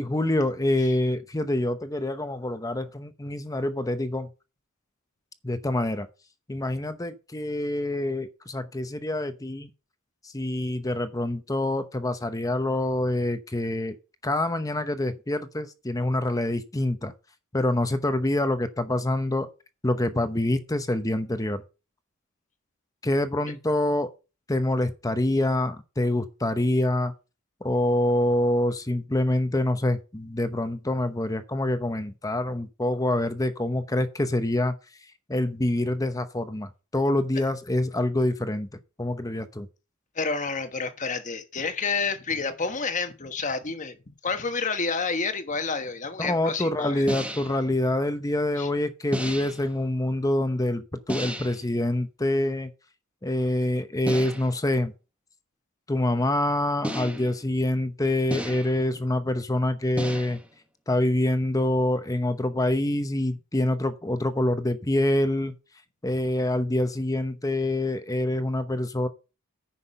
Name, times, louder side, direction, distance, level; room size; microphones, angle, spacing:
voice 1, 0.0-4.3 5.4-6.1 6.5-9.7 10.2-14.0 14.2-17.1 17.5-19.5 19.8-21.6 23.0-24.1 24.5-27.1 27.6-34.7 35.3-38.7 39.0-39.7 46.2-52.7 53.2-54.9 55.9-60.4 60.9-65.5 66.0-69.1, left 1 dB, 15° left, 0.9 m, -26 dB
voice 2, 40.1-44.0 44.2-47.1 48.6-48.7, left 4 dB, 35° left, 1.2 m, -29 dB
sound 1, 47.1-47.6 49.1-49.7 51.1-51.7 54.1-54.6 56.8-57.5 58.3-58.9 60.0-60.5, equal, 5° right, 1.1 m, -33 dB
9.9 x 5.8 x 5.4 m
head